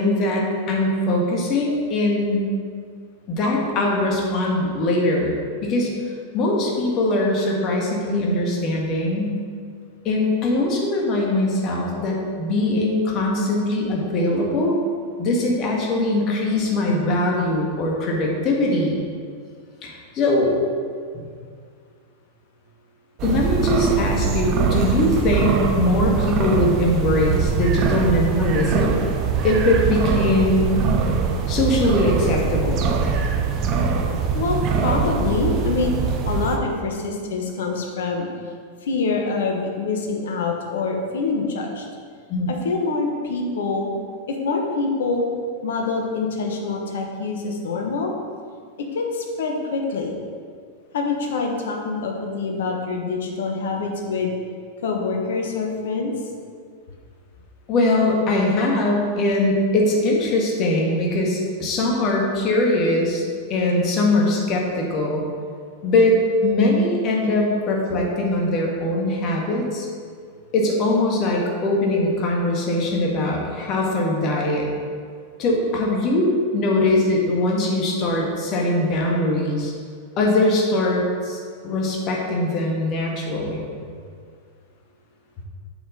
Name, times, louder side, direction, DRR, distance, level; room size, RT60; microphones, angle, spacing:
voice 1, 0.0-2.4 3.3-5.9 6.3-9.3 10.0-14.7 15.2-19.0 19.8-20.5 21.1-21.2 23.2-28.9 29.4-30.9 31.5-32.8 42.3-42.5 57.7-63.2 63.5-65.2 65.8-69.9 70.5-74.7 75.4-79.7 80.2-81.4 81.6-83.6, left 1 dB, 35° left, -1 dB, 1.8 m, -21 dB
sound 1, 23.2-36.6, right 6 dB, 35° right, 0.8 m, -22 dB
voice 2, 34.3-36.0 36.3-38.3 38.8-41.8 42.5-43.9 44.3-45.3 45.6-48.1 48.8-50.2 50.9-54.3 54.8-56.1, left 4 dB, 60° left, 2 dB, 1.3 m, -25 dB
8.6 x 7.3 x 4.0 m, 2.1 s
figure-of-eight pair, 90°, 0 cm